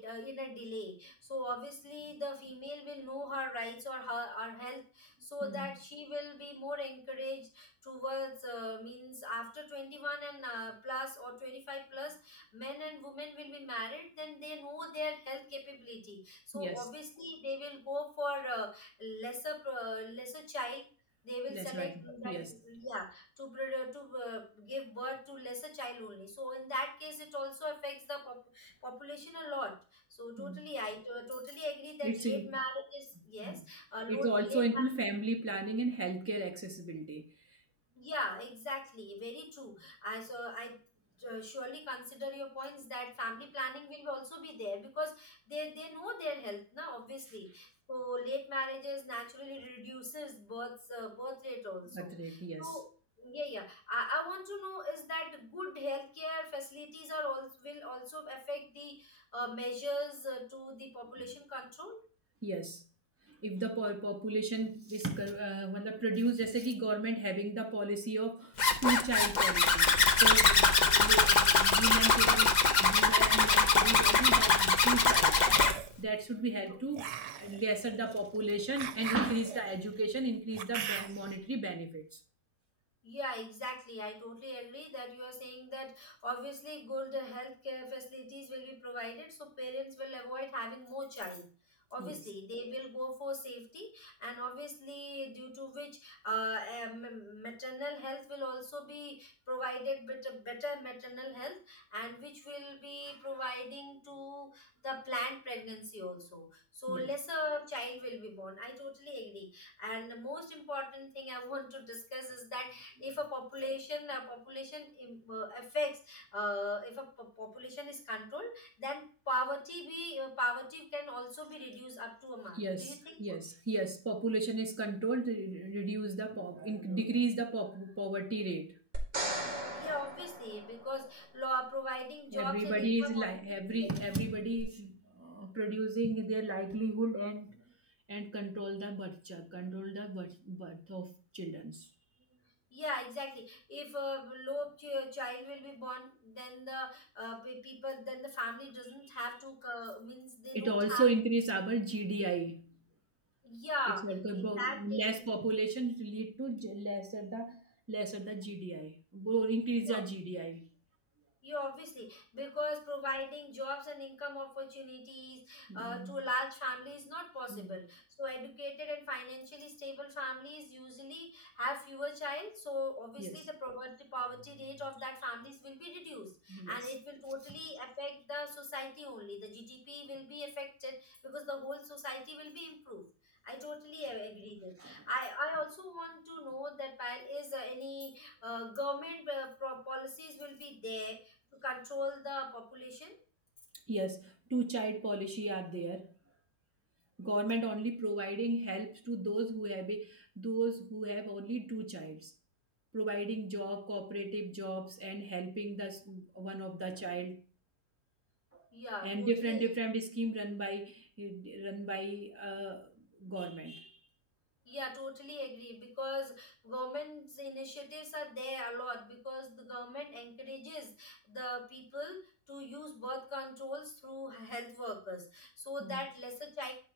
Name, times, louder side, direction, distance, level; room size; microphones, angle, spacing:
voice 1, 0.0-20.8 21.2-34.8 38.0-40.8 41.2-52.9 53.2-62.0 76.7-76.8 83.0-91.5 91.9-123.2 129.7-133.2 133.8-133.9 142.7-151.1 153.4-154.1 154.3-155.3 159.9-160.0 161.4-183.1 183.4-191.3 191.6-193.2 208.7-209.7 214.7-222.2 222.5-226.7, left 1 dB, 70° left, 2.6 m, -40 dB
voice 2, 5.4-5.7 16.5-16.8 21.5-22.5 30.4-30.6 32.0-32.5 33.4-33.6 34.1-37.3 51.9-52.8 62.4-62.8 63.3-75.4 76.0-77.0 77.3-82.2 92.0-92.2 106.9-107.1 122.5-128.8 132.3-137.5 138.1-141.9 150.5-152.7 153.9-157.6 157.9-160.6 165.7-166.2 167.5-167.8 173.2-173.5 176.5-176.8 184.8-185.0 193.9-196.1 197.2-202.3 202.9-207.4 208.5-208.6 209.0-213.9 225.8-226.0, right 2 dB, 10° right, 0.8 m, -35 dB
Zipper (clothing), 68.6-75.7, left 4 dB, 50° left, 0.5 m, -24 dB
sound 1, 74.1-74.5 75.4-76.0 76.9-81.4, right 9 dB, 90° right, 1.3 m, -41 dB
sound 2, 128.9-131.2 134.6-134.7, right 1 dB, 30° right, 2.2 m, -38 dB
10.0 x 4.6 x 4.5 m
omnidirectional pair, 1.8 m